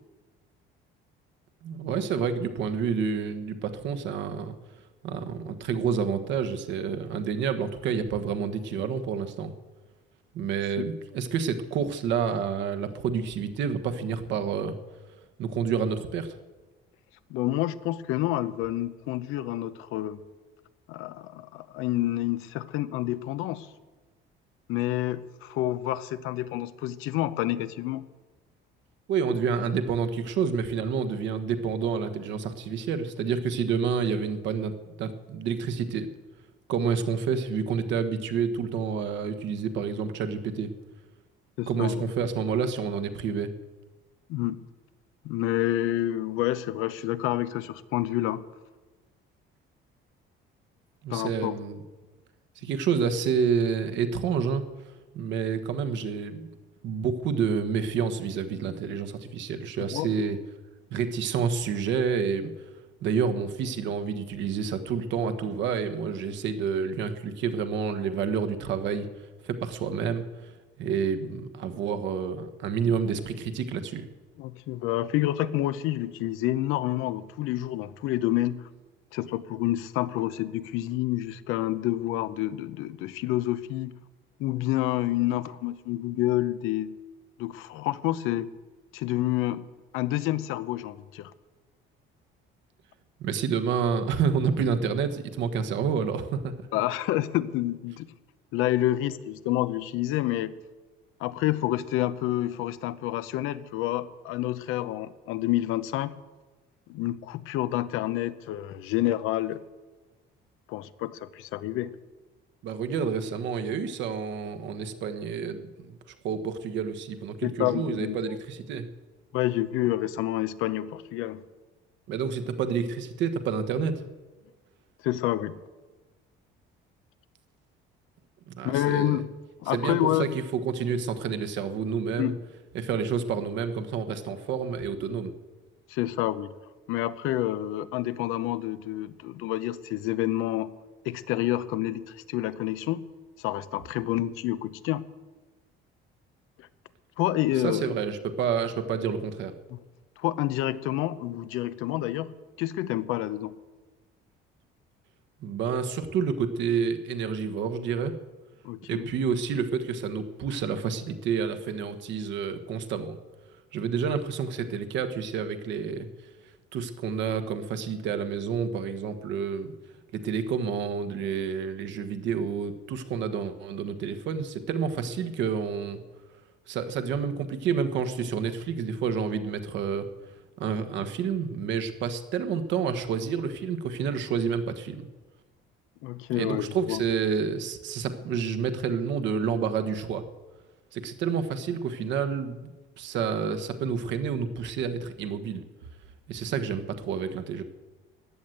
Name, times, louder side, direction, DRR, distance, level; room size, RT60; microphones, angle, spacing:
voice 1, 1.6-4.6 5.0-9.5 10.3-14.8 15.4-16.4 29.1-34.7 35.0-36.1 36.7-40.7 41.7-43.5 51.0-51.8 52.6-54.6 55.1-56.5 56.8-60.4 60.9-62.5 63.0-69.1 69.4-70.5 70.8-74.1 93.2-96.7 112.6-118.9 122.1-124.0 128.5-129.2 129.7-132.3 132.7-135.3 147.6-149.5 155.4-158.1 158.9-163.2 163.7-166.1 166.7-169.7 170.1-176.0 176.7-180.1 180.6-185.1 186.3-190.2 190.9-192.7 193.0-195.6 196.3-197.6, right 6 dB, 60° right, 8 dB, 1.4 m, -29 dB
voice 2, 17.3-20.2 20.9-23.7 24.7-28.1 41.6-42.1 44.3-44.6 45.2-48.4 51.1-51.6 59.9-60.1 74.4-78.7 79.1-84.0 84.4-86.9 87.4-88.5 88.9-89.6 89.9-91.3 96.7-98.1 98.5-100.5 101.2-106.1 106.9-109.6 110.7-111.9 117.4-118.3 119.3-121.4 125.0-125.6 128.6-129.2 129.6-130.3 132.2-132.3 135.9-136.5 136.9-140.7 141.0-143.0 143.4-145.0 146.6-146.7 147.2-148.0 149.7-149.8 150.2-152.3 152.6-153.5 158.6-159.1 186.0-187.0, left 14 dB, 85° left, 14 dB, 0.8 m, -28 dB
15.5 x 10.5 x 7.9 m, 1.3 s
cardioid pair, 165°, 21 cm